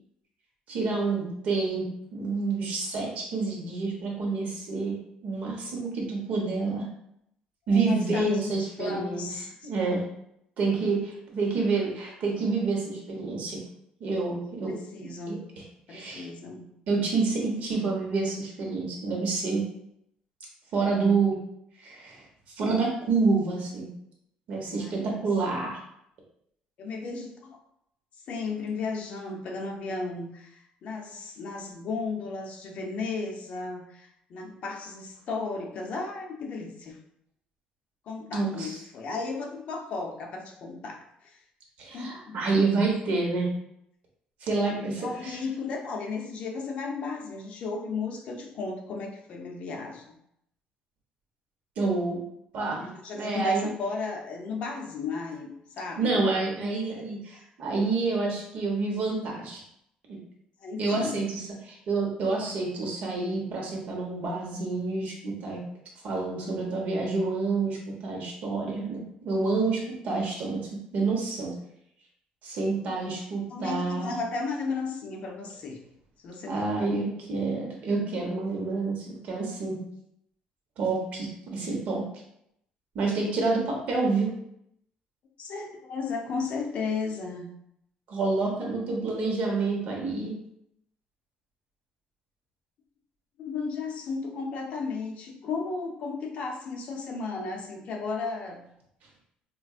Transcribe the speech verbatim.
Tirar um tempo, uns sete, quinze dias pra conhecer o máximo que tu puder lá. Viver essa Exatamente, experiência. vamos. É, tem que tem que ver tem que viver essa experiência. Eu eu Precisam, e precisam. eu te incentivo a viver essa experiência, que deve ser fora do fora da curva, assim. Deve ser Ai, deve ser. espetacular. Eu me vejo tão sempre viajando, pegando avião, nas nas gôndolas de Veneza, na partes históricas. Ai, que delícia! Contar como é que Nossa. foi. Aí eu vou ter fofoca pra te contar. Aí vai ter, né. Sei lá essa Ó, e com detalhe, nesse dia você vai no barzinho, a gente ouve música, eu te conto como é que foi minha viagem. Opa, Então já me é começa aí agora, eh, no barzinho, ai, sabe. Não, aí aí aí aí eu acho que eu vi vantagem. Eu Enfim. aceito sa eu eu aceito sair pra sentar num barzinho e escutar tu falando sobre a tua viagem, eu amo escutar a história, né. Eu amo escutar a história, você não tem noção. Sentar e Momento que eu escutar. trago até uma lembrancinha pra você, se você for. Ai, eu quero, eu quero uma lembrança, eu quero sim. Top, vai ser top. Mas tem que tirar do papel, viu. Com certeza, com certeza. Coloca no teu planejamento aí. Mudando de assunto completamente, como como que tá, assim, a sua semana, assim, porque agora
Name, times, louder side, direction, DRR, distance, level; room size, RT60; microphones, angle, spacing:
voice 1, 0.7-1.8 2.1-4.9 5.2-6.9 7.7-9.3 9.6-10.0 10.6-13.6 14.0-14.7 15.3-15.4 15.9-16.3 16.9-19.6 20.7-21.4 21.8-22.2 22.6-23.9 24.5-25.8 38.3-38.8 41.8-43.5 44.4-45.4 51.8-52.2 52.5-52.9 53.1-53.7 56.0-59.6 60.1-60.2 60.8-65.6 66.0-70.6 70.9-71.5 72.4-74.1 76.5-79.8 80.8-82.0 82.9-84.3 88.1-90.3, right 3 dB, 55° right, -2 dB, 1.0 m, -28 dB
voice 2, 7.7-8.5 8.8-9.7 14.7-15.4 15.9-16.7 24.6-25.3 26.8-27.6 28.3-37.0 38.1-41.4 41.9-42.4 45.0-50.2 52.8-56.2 60.6-61.2 73.5-75.8 76.2-76.8 85.4-87.5 93.4-98.7, left 4 dB, 50° left, 1 dB, 0.6 m, -34 dB
4.7 x 2.5 x 2.4 m, 0.77 s
cardioid pair, 165°, 3 cm